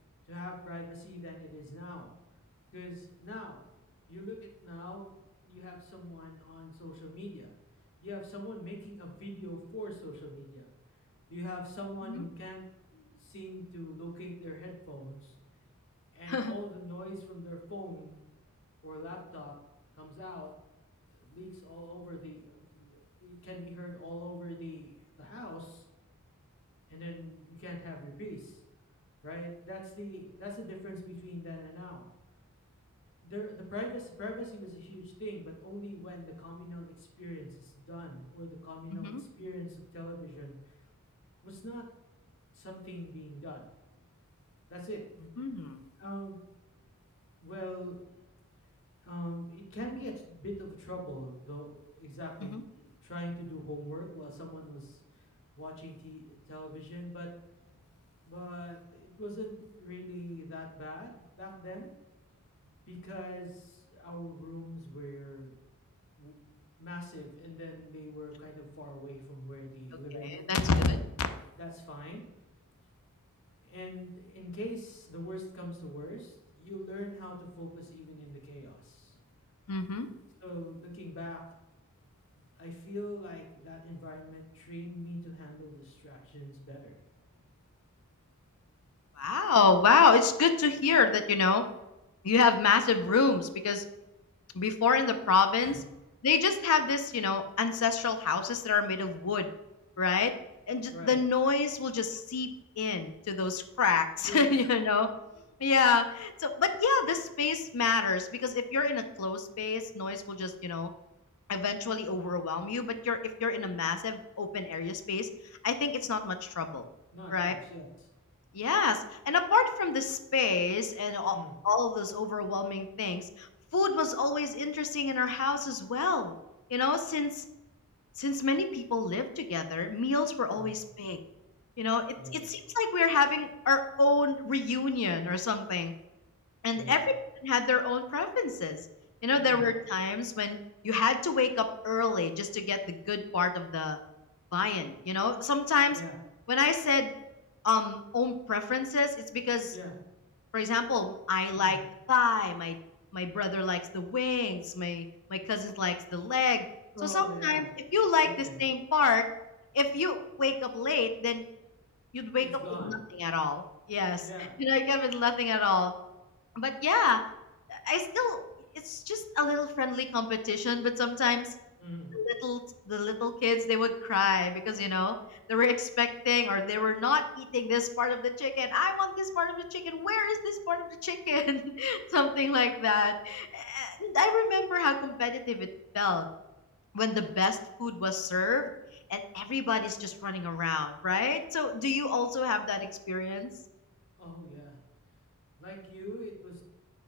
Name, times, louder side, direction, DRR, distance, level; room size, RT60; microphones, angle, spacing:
voice 1, 0.3-2.1 2.7-3.6 4.1-5.2 5.4-7.5 8.0-10.7 11.3-12.6 12.9-15.4 16.1-18.2 18.8-19.5 20.0-20.5 21.1-25.8 26.9-28.6 29.2-32.1 33.2-40.8 41.4-41.8 42.5-43.7 44.7-45.0 46.0-46.4 47.4-48.1 49.0-55.2 55.6-57.3 58.2-61.9 62.6-65.6 66.2-70.7 71.5-72.2 73.6-79.1 80.4-81.4 82.3-87.0 95.6-95.8 100.9-101.2 104.2-104.5 117.1-118.1 121.3-121.5 130.5-130.8 132.2-132.5 136.8-137.1 139.3-139.7 145.9-146.2 149.7-150.0 151.5-151.8 156.9-157.7 158.2-158.6 162.4-162.9 164.2-164.6 171.8-172.1 194.2-194.8 195.6-196.6, left 1 dB, 60° left, 0 dB, 1.6 m, -43 dB
voice 2, 45.4-45.8 52.5-52.6 70.2-71.3 79.7-80.1 89.2-91.7 92.2-93.8 94.5-95.8 96.2-99.5 100.0-100.3 100.7-102.5 102.8-105.1 105.6-110.9 111.5-115.3 115.6-116.8 117.3-117.5 118.5-121.3 121.6-126.3 126.7-127.4 128.2-131.2 131.8-135.9 136.6-137.0 137.4-138.8 139.2-140.6 140.8-144.0 144.5-146.0 146.5-147.1 147.6-149.7 150.5-151.8 152.1-152.8 153.1-155.0 155.3-156.7 157.1-157.6 157.9-159.4 159.7-161.4 162.1-162.5 162.8-163.6 163.9-164.2 164.6-166.0 166.6-167.3 167.7-168.4 168.8-171.5 172.1-172.6 172.9-175.2 175.5-185.7 185.9-186.3 186.9-188.7 189.1-193.5, left 5 dB, 90° left, 8 dB, 0.6 m, -28 dB
9.3 x 6.2 x 2.2 m, 0.97 s
head